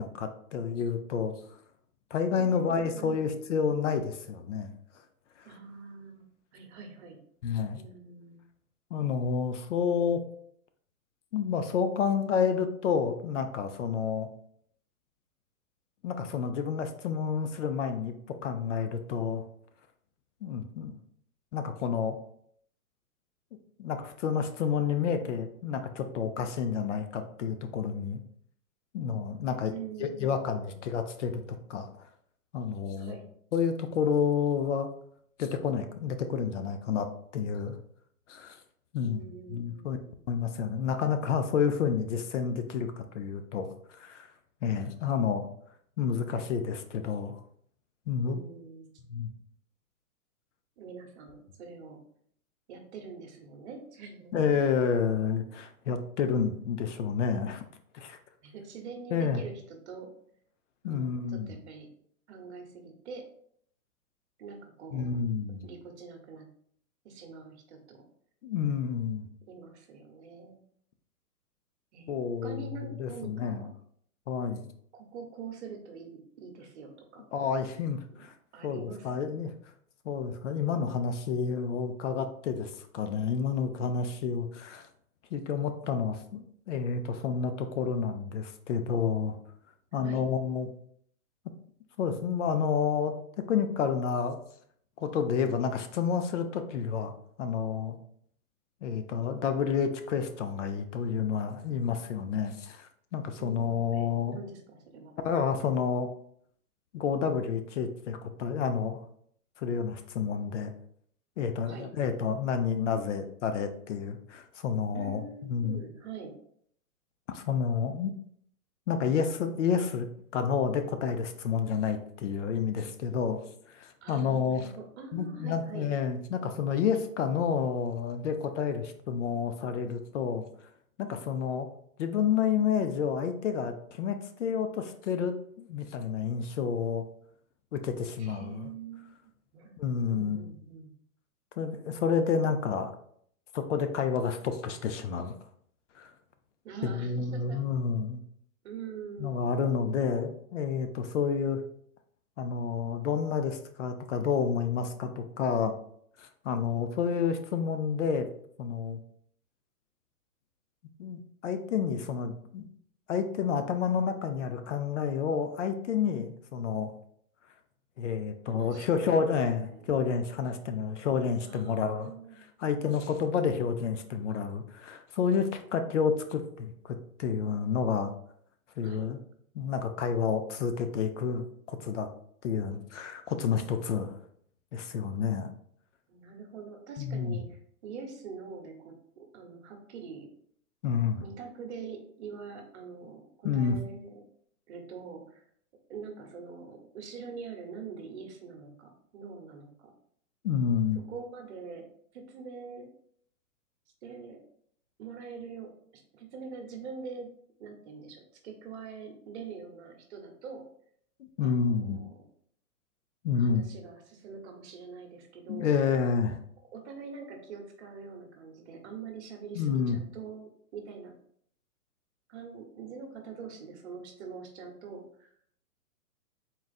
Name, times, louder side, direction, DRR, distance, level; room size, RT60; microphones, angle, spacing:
voice 1, 0.0-1.3 2.1-4.7 7.4-7.8 8.9-10.2 11.3-14.3 16.0-19.4 20.4-21.0 21.5-22.2 23.8-28.2 28.9-29.7 30.2-31.4 31.7-31.9 32.5-33.2 33.5-34.9 35.4-37.7 38.3-38.5 38.9-39.2 39.5-40.0 40.3-44.3 44.6-45.5 46.0-47.4 48.1-48.4 49.1-49.3 54.3-57.6 57.9-58.2 59.1-59.4 60.8-61.5 64.9-65.7 68.4-69.3 72.1-72.6 73.0-73.7 74.3-74.7 77.3-78.3 78.6-79.5 80.0-84.9 85.3-89.4 89.9-90.7 92.0-93.1 93.5-94.4 95.0-97.1 97.4-98.0 98.8-104.4 105.2-106.1 106.9-109.0 109.6-110.7 111.4-115.2 115.5-115.8 117.3-118.1 118.9-120.1 120.3-123.4 123.7-124.6 125.1-130.4 131.0-131.7 132.0-137.0 137.7-138.7 139.8-140.4 141.6-142.9 143.5-145.3 146.0-146.1 146.8-148.2 149.2-151.6 152.4-155.7 156.2-158.3 158.6-159.0 161.0-162.7 163.1-166.9 168.0-172.1 172.6-178.1 178.8-179.2 179.5-182.1 182.4-184.2 184.7-185.5 187.0-187.4 190.8-191.2 193.4-193.8 200.4-201.0 211.4-212.0 213.2-213.6 215.5-216.4 219.6-220.0, left 6 dB, 55° left, 8 dB, 0.6 m, -29 dB
voice 2, 2.4-3.3 5.4-6.2 6.5-7.2 7.8-8.5 29.7-30.7 33.0-33.3 39.0-40.2 48.2-48.9 50.8-52.0 52.7-54.6 58.4-60.1 60.8-61.9 62.3-63.3 64.4-65.2 65.6-66.5 67.0-68.1 69.5-70.6 71.9-72.2 72.4-73.7 74.9-77.3 78.1-78.3 78.5-79.5 90.0-90.2 103.4-105.2 111.6-111.9 114.9-116.4 124.0-125.9 138.2-139.7 140.0-140.9 146.6-147.6 148.6-149.6 168.5-169.9 171.4-172.4 178.8-179.1 186.1-190.3 191.2-194.2 194.7-195.4 195.9-199.9 201.1-201.9 202.1-202.9 204.0-204.4 205.0-207.3 207.6-210.6 211.4-212.3 213.3-215.7 216.7-221.1 222.3-225.3, right 5 dB, 45° right, 4 dB, 1.0 m, -44 dB
3.9 x 2.3 x 4.1 m, 0.64 s
hypercardioid pair, 135°, 45 cm